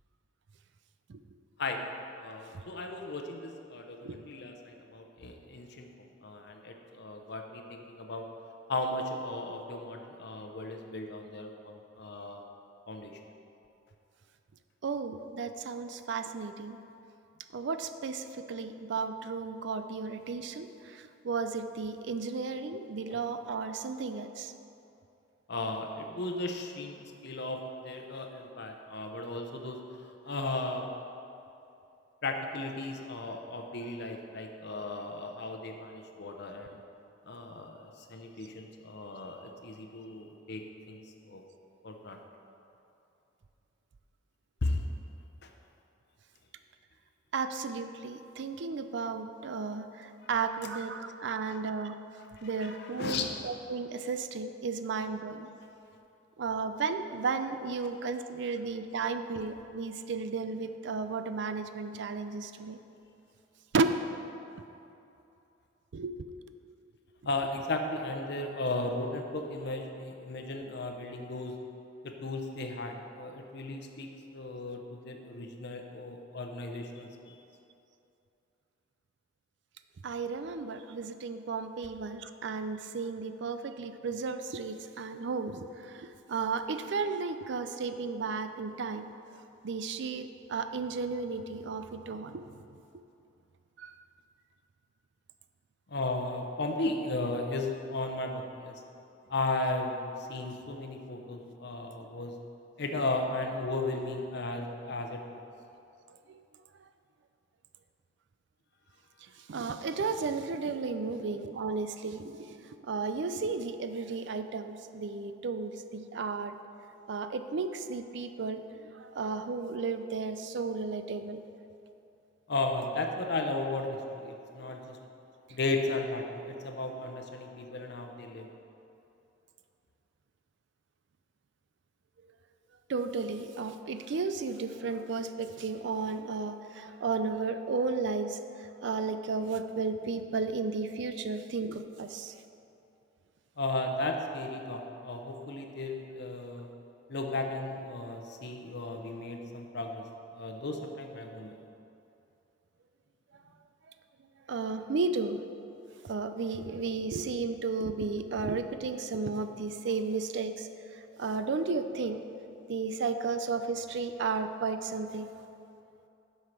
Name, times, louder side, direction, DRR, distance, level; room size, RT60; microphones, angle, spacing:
voice 1, 2.2-8.3 8.7-12.4 12.9-13.1 23.1-23.2 25.5-29.8 30.2-30.9 32.2-36.8 37.3-41.0 41.3-41.4 41.8-42.2 44.6-44.8 45.4-45.5 50.2-50.3 51.5-51.6 52.5-53.3 67.2-71.6 72.0-77.4 95.9-98.8 99.3-102.3 102.8-105.4 122.5-125.0 125.5-128.5 143.6-146.7 147.1-150.0 150.3-151.6, left 2 dB, 65° left, 4 dB, 0.8 m, -35 dB
voice 2, 14.8-16.8 17.5-24.5 47.3-52.0 52.4-55.5 56.4-62.8 63.7-64.0 65.9-66.3 80.0-89.0 89.6-92.4 93.8-94.0 106.3-106.4 109.5-112.5 112.8-116.6 117.1-118.6 119.0-121.4 132.9-138.4 138.8-142.3 154.5-155.4 156.0-160.7 160.9-162.2 162.7-165.3, right 4 dB, 65° right, 9 dB, 0.4 m, -33 dB
7.9 x 5.6 x 5.9 m, 2.8 s
head